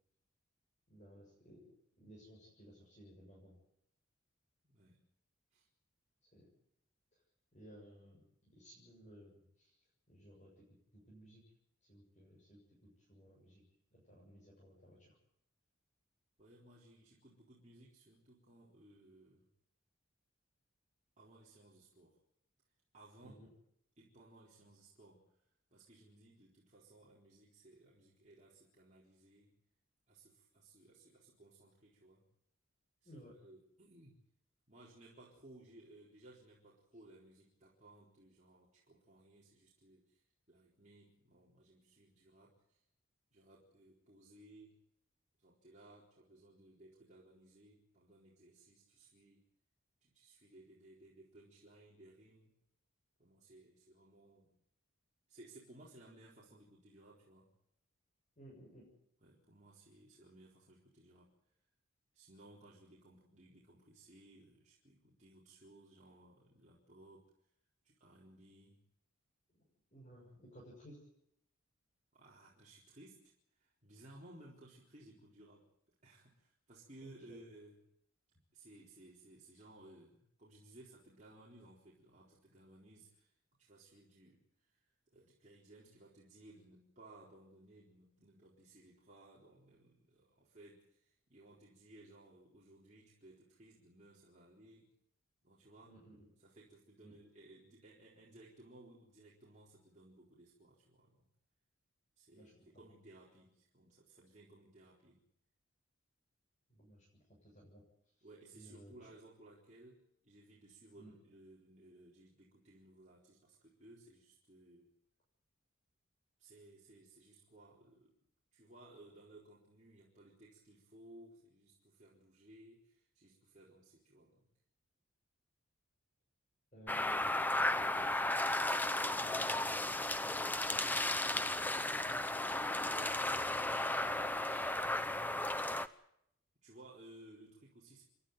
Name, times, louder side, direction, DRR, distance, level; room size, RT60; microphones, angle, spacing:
voice 1, 0.9-1.6 2.0-3.5 6.2-6.5 7.1-7.2 7.5-8.2 8.5-9.8 10.1-10.6 10.9-11.4 11.8-12.6 13.0-13.6 13.9-15.2 23.2-23.5 33.0-33.3 58.4-58.9 69.5-69.6 69.9-71.0 77.0-77.4 95.9-96.3 97.0-97.1 102.3-102.8 106.7-107.8 108.2-108.3 108.5-108.9 111.0-111.1 126.7-131.5, equal, 35° left, -4 dB, 7.3 m, -58 dB
voice 2, 4.6-5.0 5.5-5.7 16.4-19.5 21.2-22.2 22.9-23.5 24.0-25.2 25.7-29.5 30.1-32.2 33.0-34.2 34.7-42.8 43.3-44.8 45.4-49.4 50.0-52.6 53.2-54.5 55.3-57.5 59.2-61.3 62.1-67.3 67.8-68.8 72.1-75.6 76.0-77.8 78.5-95.0 95.4-96.0 96.4-101.3 102.2-105.2 108.2-114.9 116.4-118.2 118.5-124.5 132.8-136.0 136.6-138.0, right 1 dB, 35° right, -5 dB, 4.1 m, -60 dB
sound 1, 126.9-135.9, left 1 dB, 10° left, 0.7 m, -34 dB
29.0 x 11.5 x 9.5 m, 0.75 s
head